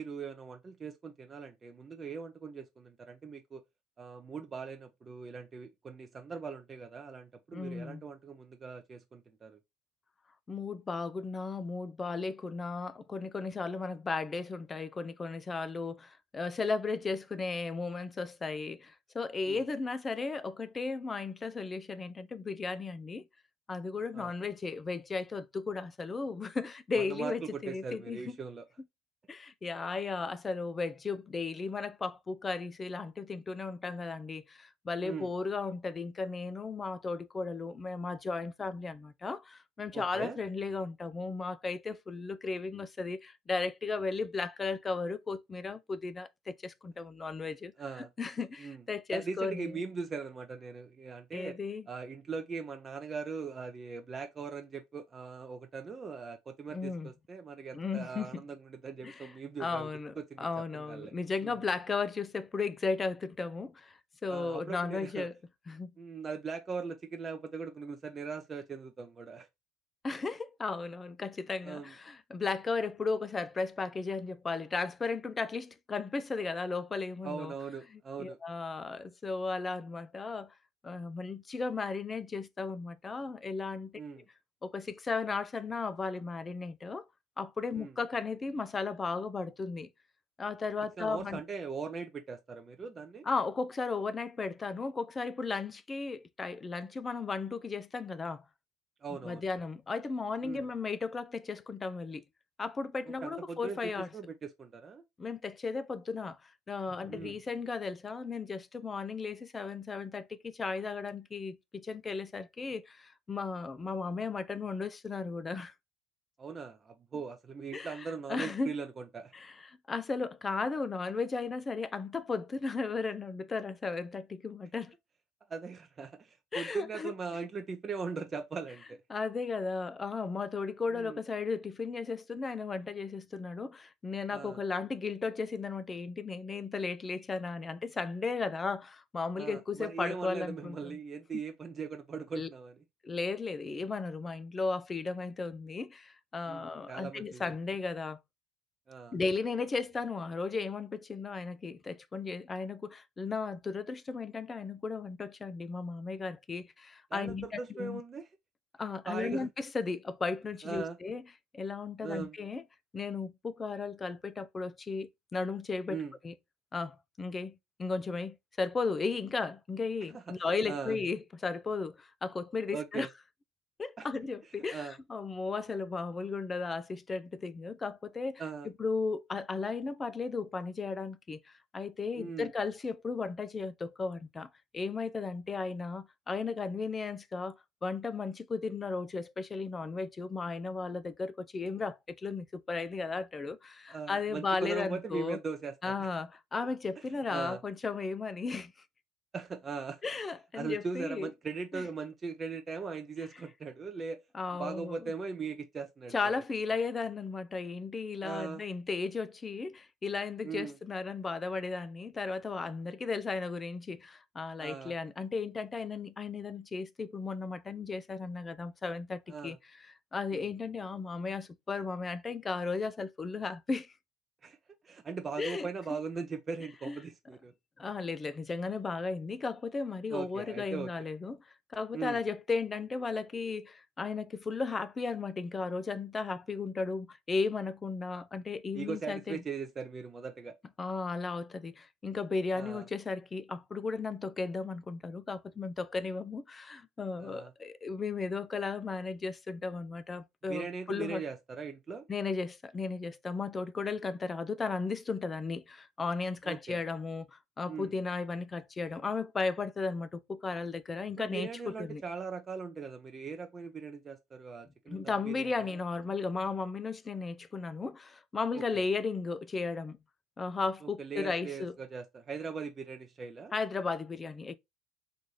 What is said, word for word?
మీరు ఏమైనా వంటలు చేసుకొని తినాలంటే ముందుగా ఏ వంటకం చేసుకొని తింటారు? అంటే మీకు ఆహ్, మూడ్ బాలేనప్పుడు ఇలాంటివి కొన్ని సందర్భాలుంటాయి గదా! అలాంటప్పుడు మీరు హ్మ్. ఎలాంటి వంటకం ముందుగా చేసుకొని తింటారు? మూడ్ బాగున్నా, మూడ్ బాలేకున్నా కొన్ని కొన్ని సార్లు మనకు బ్యాడ్ డేస్ ఉంటాయి. కొన్ని కొన్ని సార్లు ఆహ్, సెలబ్రేట్ చేసుకునే మూమెంట్స్ ఒస్తాయి. సో, హ్మ్. ఏదున్నా సరే ఒకటే మా ఇంట్లో సొల్యూషన్ ఏంటంటే బిర్యానీ అండి. అది గూడా ఆ! నాన్ వెజ్జే. వెజ్ అయితే ఒద్దు కూడా అసలు. వంద డైలీ వెజ్ మార్కులు తిని కొట్టేసారు మీరు తిని ఈ విషయంలో. యాహ్! యాహ్! అసలు వెజ్ డైలీ మనకు పప్పు, కర్రీస్ ఇలాంటివి తింటూనే ఉంటాం గదండీ! భలే హ్మ్. బోర్‌గా ఉంటది. ఇంకా నేను, మా తోడికోడలు మేము మా జాయింట్ ఫ్యామిలీ అన్నమాట. మేము చాలా ఓకే. ఫ్రెండ్లీగా ఉంటాము. మాకైతే ఫుల్ క్రేవింగొస్తది. డైరెక్ట్‌గా వెళ్లి బ్లాక్ కలర్ కవరు, కొత్తిమీర, పుదీనా తెచ్చేసుకుంటాము నాన్ వెజ్. ఆ! హ్మ్. కానీ రీసెంట్‌గా తెచ్చేసుకొని ఈ మీమ్ చూసాననమాట నేను. ఎ అంటే ఏది ఆహ్, ఇంట్లోకి మన నాన్నగారు అది బ్లాక్ కవర్ అని చెప్పి ఆహ్, ఒకటను ఆహ్, కొత్తిమీర హ్మ్. తీసుకొస్తే మనకెంత హ్మ్. ఆనందంగా ఉండిద్దని చెప్పేసి ఒక మీమ్ చూసా. అది అవును. గుర్తుకొచ్చింది మీరు అవునవును. చెప్పంగాల్నే. నిజంగా హ్మ్. బ్లాక్ కవర్ చూస్తే ఎప్పుడు ఎక్సైట్ అవుతుంటాము. సో, ఆ! అప్పుడప్పుడు నాన్ నేను వెజ్ హ్మ్. అది బ్లాక్ కవర్‌లో చికెన్ లేకపోతే కూడా కొన్ని కొన్ని సార్లు నిరాశ చెందుతాం గూడా. అవునవును. ఖచ్చితంగా. హ్మ్. బ్లాక్ కవర్ ఎప్పుడూ ఒక సర్ప్రైజ్ ప్యాకేజే అని జెప్పాలి. ట్రాన్స్‌పరెంట్ ఉంటే అట్‌లీస్ట్ కనిపిస్తది గదా! లోపల ఏముందో. అవునవును. అవును. యాహ్! సో, అలా అన్నమాట. ఆహ్, మంచిగా మ్యారినేట్ చేస్తామన్నమాట. ఎలా అంటే హ్మ్. ఒక ఆరు, ఏడు అవర్స్ అన్నా అవ్వాలి మ్యారినేట్. అప్పుడే హ్మ్. ముక్కకనేది మసాలా బాగా పడుతుంది. ఆ తర్వాత ఆరు, ఏడు అవర్స్ మన్ అంటే ఓవర్ నైట్ పెట్టేస్తారా మీరు దాన్ని? ఆ! ఒక్కొక్కసారి ఓవర్‌నైట్ పెడతాను. ఒక్కొక్కసారి ఇప్పుడు లంచ్‌కి టై లంచ్ మనం ఒకటి, 2కి చేస్తాం కదా! అవునవును. మధ్యాహ్నం. అయితే మార్నింగే హ్మ్. మేము ఎనిమిది తెచ్చేసుకుంటాం వెళ్లి. అప్పుడు ఓకే. పెట్టినప్పుడు అంత ఒక పొద్దున్నే నాలుగు, ఐదు అవర్స్. తెచ్చేసుకొని పెట్టేసుకుంటారా? మేము తెచ్చేదే పొద్దున. ఆహ్, అంటే హ్మ్. రీసెంట్‌గా తెలుసా? నేను జస్ట్ మార్నింగ్ లేసి ఏడు, 7:30కి చాయ్ తాగడానికి కిచెన్‌కెళ్ళేసరికి మా మా మామయ్య మటన్ వండేస్తున్నారు గూడా. అవునా? అబ్బో! అసలు మీ ఇంట్లో అందరూ నాన్ వెజ్ ప్రియులనుకుంటా. అసలు కాదు. నాన్ వెజ్ అయినా సరే అంత పొద్దున ఎవరైనా వండుతారా 7:30కి మటన్? అదే కదా! పొద్దున్నే అసలు మా ఇంట్లో టిఫినే వండరు చెప్పాలంటే. అదే గదా! ఆ! మా తోడికోడలు హ్మ్. ఒక సైడ్ టిఫిన్ చేసేస్తుంది. ఆయన వంట చేసేస్తున్నాడు. నే ఆ! నాకొకలాంటి గిల్టొచ్చేసిందనమాట. ఏంటి నేనే ఇంత లేట్ లేచానా అని. అంటే సండే గదా! ఆ! మామూలుగా ఎక్కువ మరి సేపు ఏమనలేదా పడుకోవాలనుకుంటాం. మిమ్మల్ని? ఏంటి ఏ పని చేయకుండా లే పడుకుంటున్నావని? లేదు లేదు. ఏమనరు. మా ఇంట్లో ఆ ఫ్రీడమ్ అయితే ఉంది. హ్మ్. ఆహ్, చాలా అంటే మంచిది. సండే గదా! ఆ! డైలీ నేనే చేస్తాను. ఆ రోజు ఏమనిపించిందో ఆయనకి తెచ్చుకొని జే ఆయనకు నా దురదృష్టం ఏంటంటే ఆయనకు కూడా వంటొచ్చండి మా మామయ్య గారికి. దాంట్లో ఆయనేంటంటే దురదృష్టం ఏముంది? ఆ! అలానే హాయిగా అనిపిస్తది. ఆహ్, బయట నుంచి ఆ! చూస్తే ఎలా ఆ! ఉంటదంటే, నేను ఉప్పు, కారాలు కలిపేటప్పుడొచ్చి నడుముకి చేయి హ్మ్. పెట్టుకొని, "ఆ! ఇంకెయి, ఇంకొంచెం ఎయి, సరిపోదు ఎయి ఇంకా, ఇంకా ఎయి, ఇందులో ఆయిల్ ఆ! ఎక్కువెయ్యి, సరిపోదు, ఆ కొత్తిమీర ఓకే. తీసుకురా" అని చెప్పి ఆ! అమ్మో! అసలు మామూలుగా ఉండదు ఆ అసిస్టెంట్ థింగ్. కాకపోతే ఆ! ఇప్పుడు అ అలా అయినా పర్లేదు పని చేయడానికి. అయితే హ్మ్. ఇద్దరు కలిసి ఎప్పుడు వంట చేయొద్దు ఒక్క వంట. ఏమైతదంటే ఆయన, ఆయన కన్వీనియన్స్‌గా వంట మంచి కుదిరిన రోజు ఎస్పెషల్లీ నాన్ వెజ్ మా ఆయన వాళ్ళ దగ్గరకొచ్చి "ఏమిరా ఎట్లుంది? సూపర్ అయింది కదా!" అంటాడు. ఆ! అదే మంచిగా కుదరకపోతే మీ బాలేదనుకో మీద ఆ! దోసేస్తారు. "ఆమెకు చెప్పినరా ఆ! కొంచెం ఎయమని" ఆ! అని అసలు జెప్పి చూసారా? మంచి క్రెడిట్ మంచి క్రెడిట్ ఏమో ఆయన తీసేసుకుంటున్నాడు. లే అవును. బాగోపోతే ఏమో మీకిచ్చేస్తున్నాడు చాలా క్రెడిట్. ఫీలయ్యేదాన్ననమాట. ఏంటి ఇలా ఆ! అంటే ఇంత ఏజొచ్చి ఇలా ఎందుకు హ్మ్. చేస్తున్నారని బాధపడేదాన్ని. తర్వాత వ అందరికీ తెలుసు ఆయన గురించి. ఆ! ఆ! లైట్‌లే అని. అంటే ఏంటంటే ఆయనని ఆయన ఏదైనా చేస్తే ఇప్పుడు మొన్న మటన్ చేశారన్నా గదా! ఆ! 7:30కి అది హ్మ్. ఏంటంటే, "ఆ! మామయ్య సూపర్ మామయ్య" అంటే ఇంకా ఆ రోజు అసలు ఫుల్ హ్యాపీ. అంటే బాగోకపోయినా బాగుందని చెప్పారేంటి కొంపదీసి మీరు? ఆ! లేదు లేదు. నిజంగానే బాగా అయింది. కాకపోతే మరీ ఓకే. ఓవర్‌గా అయితే ఏం ఓకే. గాలేదు. కాకపోతే హ్మ్. అలా జెప్తే ఏంటంటే వాళ్ళకి ఆయనకి ఫుల్ హ్యాపీ అనమాట. ఇంకా ఆ రోజంతా హ్యాపీగుంటాడు. ఏమనకుండా అంటే ఇగో ఈవినింగ్స్ అయితే సాటిస్ఫై చేసేసారు మీరు మొదటగా. ఆ! అలా అవుతది. ఇంకా ఆ! బిర్యానీ వచ్చేసరికి అప్పుడు గూడా నన్ను తొక్కేద్దాం అనుకుంటారు. కాకపోతే మేము తొక్కనివ్వము. ఆహ్, ఆ! మేమేదో ఒకలాగా మేనేజ్ జేస్తుంటామనమాట. ఆహ్, బిర్యానీ అయితే ఫుల్ మీరే హట్ జేస్తారా ఇంట్లో? నేనే జేస్తా. నేనే జేస్తా. మా తోడికోడలికంత రాదు. తను అందిస్తుంటది అన్నీ. Onions cut okay. చేయడము, ఆహ్, హ్మ్. పుదీనా ఇవన్నీ కట్ చేయడం. ఆమెకు భయపడతదనమాట ఉప్పు, కారాల దగ్గర. ఇంకా బిర్యానీలో అంటే నేర్చుకుంటుంది. చాలా రకాలుంటాయి గదా! మీరు ఏ రకమైన బిర్యానీ చేస్తారు? ఆ చికెన్ దమ్ దమ్ బిర్యానీ బిర్యానీనా? నార్మల్‌గా మా మమ్మీ నుంచి నేను నేర్చుకున్నాను. మామూలుగా ఓకే. లేయరింగ్ చేయడం. ఆహ్, half okay. Cooked layers rice లేయర్స్‌గా చేస్తారు. హైదరాబాదీ బిర్యానీ స్టైలా? హైదరాబాదీ బిర్యానీ.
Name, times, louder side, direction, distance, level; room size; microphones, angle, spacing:
voice 1, 0.0-3.6 4.0-9.6 19.5-19.6 24.1-24.3 27.0-28.6 35.0-35.3 39.9-40.4 47.8-48.1 48.6-48.8 49.1-51.6 51.9-59.9 60.2-60.5 60.7-61.1 61.4-61.5 64.3-65.3 66.0-69.5 71.6-71.9 77.2-78.4 84.0-84.2 87.7-87.9 91.0-93.3 99.0-99.5 100.4-100.7 103.2-103.8 104.1-105.0 107.1-107.4 116.4-119.3 125.5-129.0 130.9-131.2 134.3-134.6 139.4-142.7 146.5-147.4 148.9-149.2 157.1-158.2 159.1-159.5 160.6-161.0 162.0-162.4 165.9-166.1 170.1-170.2 170.7-170.9 172.7-173.1 174.0-174.1 174.7-175.0 178.4-178.7 182.2-182.5 193.9-196.1 197.3-197.6 199.3-200.0 200.5-204.2 204.6-206.2 208.2-208.6 210.4-210.8 214.6-214.9 219.3-219.6 220.3-220.5 224.4-224.6 224.8-227.5 230.1-230.9 231.9-232.2 238.7-240.5 242.5-242.9 247.2-247.5 250.5-252.1 256.4-256.8 257.7-257.9 261.2-265.8 268.5-268.8 270.8-273.5, right 5 dB, 30° right, 0.6 m, -40 dB
voice 2, 7.5-8.0 10.5-23.2 23.7-28.4 29.3-47.7 48.0-49.8 51.3-51.8 56.7-57.1 57.7-58.4 59.0-59.3 59.6-65.3 65.7-65.9 70.0-77.5 78.2-80.5 80.8-84.2 84.6-87.1 87.4-89.9 90.4-91.4 93.3-98.4 99.2-102.2 102.6-104.1 105.2-115.7 117.7-117.9 118.3-118.7 119.3-124.9 126.5-127.1 129.1-141.0 142.4-142.5 143.0-148.2 149.1-158.0 158.8-161.2 161.5-162.6 162.9-166.0 166.2-166.3 166.7-173.1 173.8-178.4 178.8-195.4 195.8-198.7 200.0-201.3 201.7-201.8 204.3-205.1 206.1-223.9 225.4-225.7 226.9-227.0 227.8-231.4 231.7-239.4 240.8-251.2 252.1-262.0 264.9-270.0 270.4-271.8 273.5-274.6, left 4 dB, 25° left, 0.4 m, -35 dB
3.1 x 2.5 x 4.0 m
supercardioid pair, 80°, 0 cm